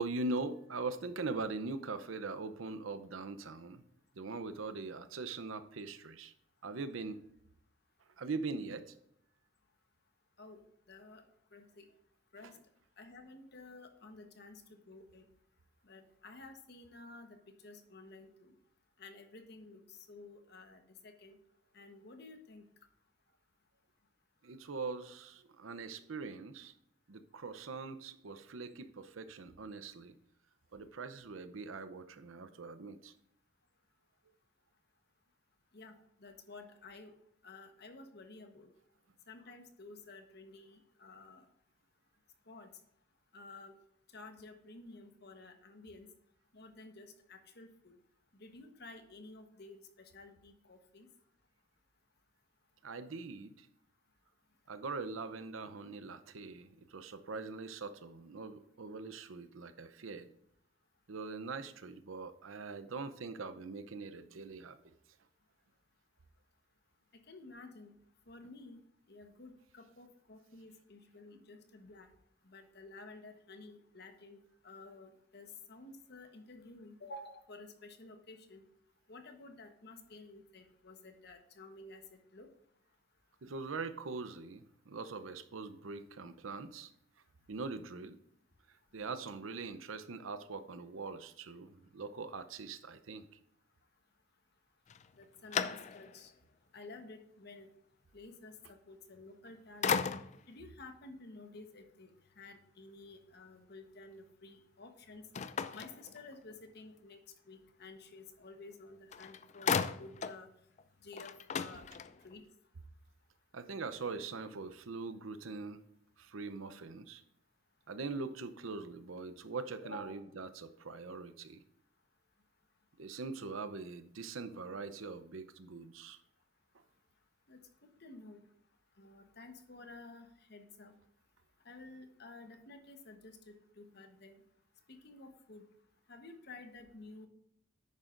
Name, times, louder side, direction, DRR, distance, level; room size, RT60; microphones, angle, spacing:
voice 1, 0.0-3.8 4.1-6.3 6.6-7.2 8.2-8.9 12.4-12.5 24.4-26.7 27.1-30.2 30.7-33.1 52.8-53.7 54.7-60.3 61.1-64.9 83.4-86.9 87.5-88.2 88.9-93.3 113.5-115.8 116.2-117.2 117.9-121.6 123.0-126.2, right 3 dB, 90° right, 12 dB, 0.7 m, -42 dB
voice 2, 10.9-11.2 11.5-11.9 12.3-12.5 13.0-14.6 14.9-15.2 15.9-17.4 17.6-18.5 19.0-19.8 20.1-21.4 21.7-22.6 35.7-35.9 36.2-37.1 37.4-38.7 39.3-41.4 42.5-42.7 43.3-43.7 44.1-46.1 46.5-47.9 48.4-51.1 67.3-67.9 68.3-68.8 69.1-72.1 72.5-74.4 74.6-78.6 79.1-82.5 95.2-96.3 96.7-97.7 98.1-100.0 100.5-102.1 102.4-105.2 105.7-107.2 107.5-110.5 111.0-111.8 112.2-112.4 119.8-120.1 127.5-127.6 128.0-128.4 129.0-130.9 131.6-134.4 134.9-135.6 136.1-137.3, left 2 dB, 55° left, 6 dB, 1.1 m, -52 dB
sound 1, 94.9-96.3 96.8-96.9 99.2-99.5 99.8-100.6 105.3-106.6 108.7-108.8 109.1-110.4 110.8-110.9 111.1-112.4, left 6 dB, 35° left, 0.4 m, -36 dB
10.5 x 9.0 x 2.5 m, 0.75 s
head